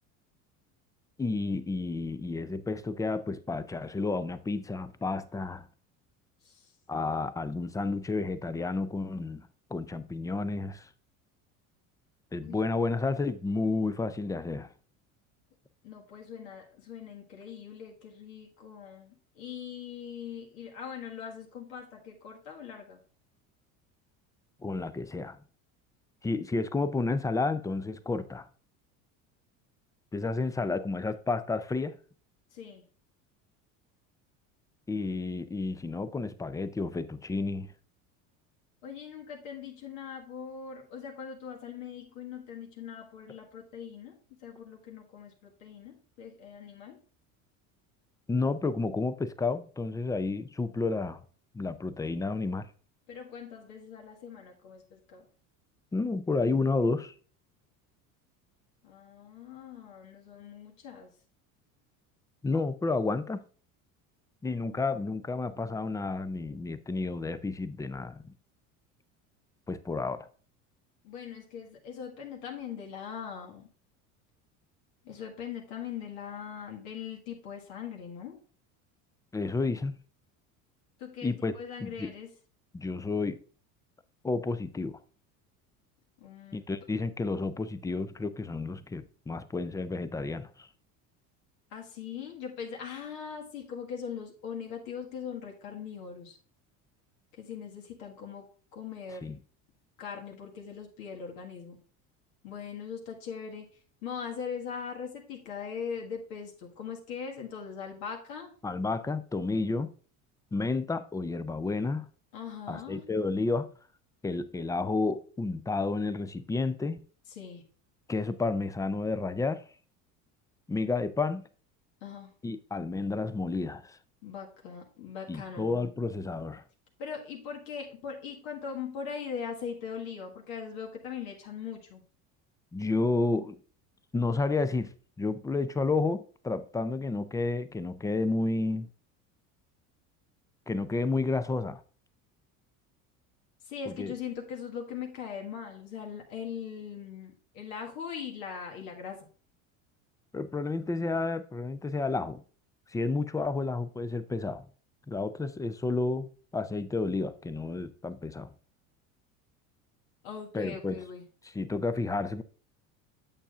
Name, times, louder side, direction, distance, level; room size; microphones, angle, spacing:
voice 1, 1.2-5.7 6.9-10.9 12.3-14.7 24.6-25.4 26.2-28.5 30.1-32.0 34.9-37.7 48.3-51.2 51.5-52.7 55.9-57.1 62.4-63.5 64.4-68.3 69.7-70.2 79.3-80.0 81.2-81.5 81.8-82.1 82.7-83.4 84.2-85.0 86.5-90.7 99.2-99.4 108.6-109.9 110.5-112.0 112.7-113.7 114.2-117.0 118.1-119.6 120.7-121.5 122.4-124.0 125.3-126.6 132.7-133.6 134.1-134.9 135.2-138.9 140.7-141.8 143.9-144.1 150.3-152.4 152.9-154.6 155.1-158.5 160.5-161.0 161.4-162.4, left 3 dB, 10° left, 0.4 m, -31 dB
voice 2, 15.8-23.0 32.5-32.8 38.8-44.2 44.4-47.0 53.1-55.3 58.8-61.1 71.0-73.7 75.0-78.4 81.0-82.3 86.2-86.9 91.7-96.4 97.4-98.5 98.7-99.3 100.0-101.8 102.4-103.7 104.0-108.5 112.3-113.0 117.4-117.6 122.0-122.3 124.2-125.7 127.0-132.0 143.6-149.3 160.2-161.2, left 7 dB, 80° left, 1.8 m, -41 dB
8.8 x 7.0 x 2.4 m
supercardioid pair, 90°, 40 cm